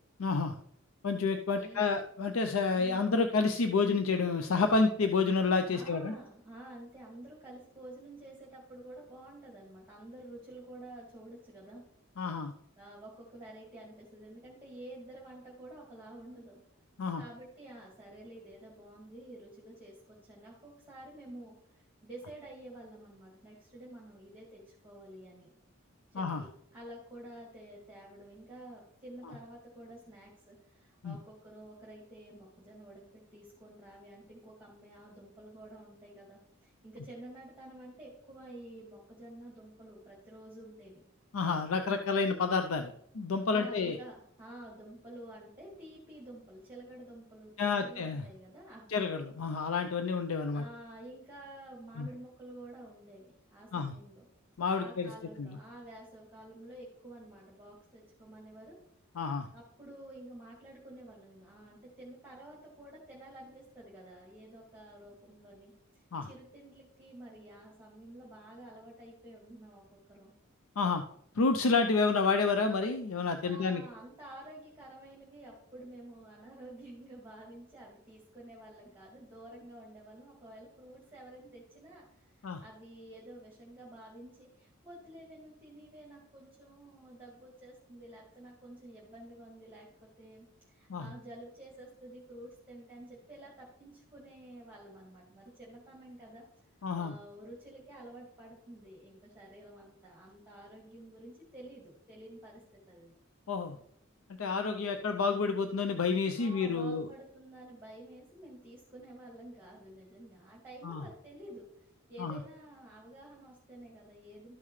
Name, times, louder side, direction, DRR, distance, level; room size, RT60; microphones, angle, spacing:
voice 1, 0.2-0.6 1.0-6.1 12.2-12.5 17.0-17.2 26.1-26.4 31.0-31.2 41.3-44.0 47.6-48.2 48.9-50.6 52.0-52.1 53.7-53.9 54.6-55.1 55.4-55.5 59.2-59.5 66.1-66.3 70.8-71.0 71.3-73.8 82.4-82.6 90.9-91.1 96.8-97.1 103.5-103.8 104.4-107.1 110.8-111.0 112.2-112.4, left 4 dB, 80° left, 6 dB, 0.5 m, -29 dB
voice 2, 1.5-2.0 2.7-3.1 5.7-11.8 12.8-16.6 17.2-25.5 26.1-41.0 43.5-49.0 50.5-54.2 54.7-58.8 59.5-69.8 70.1-70.3 73.4-96.4 97.0-103.2 106.4-114.5, right 1 dB, 10° right, -5 dB, 2.2 m, -50 dB
13.0 x 5.6 x 3.2 m, 0.73 s
head